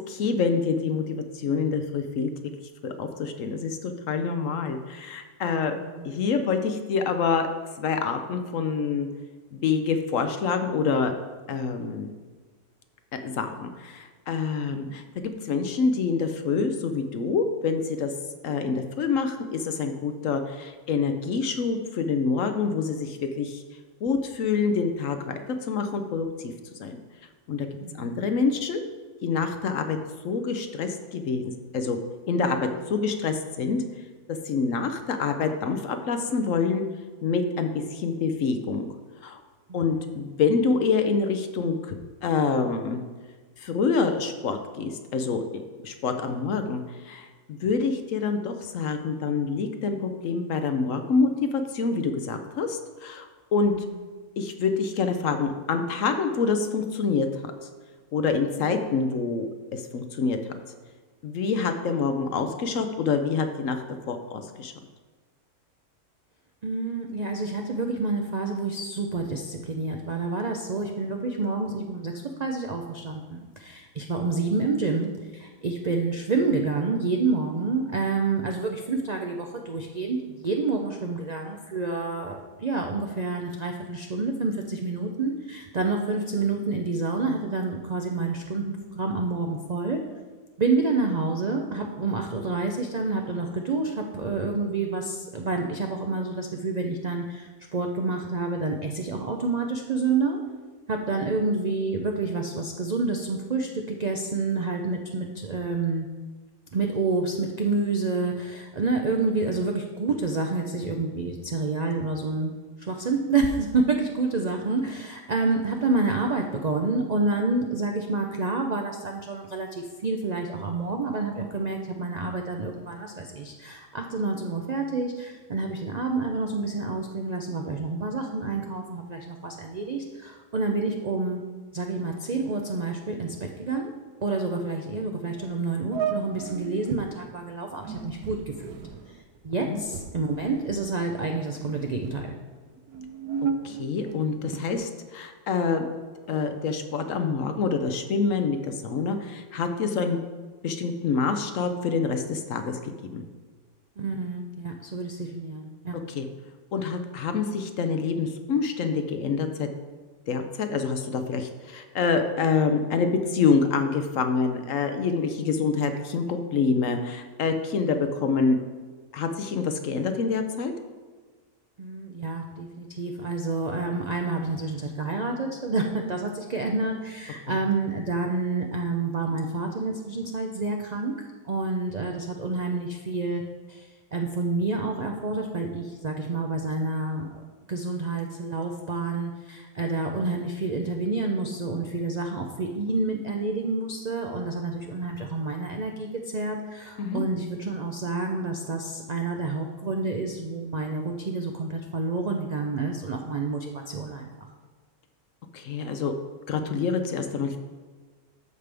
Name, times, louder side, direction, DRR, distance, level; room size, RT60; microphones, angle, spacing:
voice 1, 0.1-2.3 2.8-5.7 6.0-7.5 7.8-9.1 9.5-11.1 11.5-12.1 13.2-18.1 18.4-23.6 24.0-26.5 26.8-27.0 27.5-27.7 28.0-28.8 29.2-30.0 30.2-32.0 32.3-33.8 34.4-36.8 37.2-38.9 39.2-39.4 39.7-42.0 42.2-43.0 43.6-53.7 54.4-57.5 58.1-60.4 61.2-64.7 139.7-139.8 143.6-145.9 146.3-150.2 150.6-153.2 156.1-156.3 156.7-159.7 160.3-168.6 169.1-170.7 177.5-177.6 197.0-197.2 205.5-206.1 206.5-207.6, left 5 dB, 65° left, 7 dB, 1.0 m, -26 dB
voice 2, 5.8-6.2 14.7-15.0 27.8-28.1 39.7-40.2 53.5-54.0 58.6-58.8 66.6-72.1 72.4-90.0 90.6-100.4 100.9-106.1 106.7-112.5 112.8-131.4 131.7-133.9 134.2-138.7 139.1-139.2 139.4-142.4 154.0-156.0 171.8-183.4 183.7-187.3 187.7-204.5, right 3 dB, 60° right, 3 dB, 0.4 m, -28 dB
sound 1, 135.3-135.4 135.9-137.1 137.7-141.2 141.5-142.1 142.8-144.8, right 6 dB, 85° right, 1.2 m, -34 dB
13.5 x 5.2 x 3.4 m, 1.4 s
omnidirectional pair, 1.6 m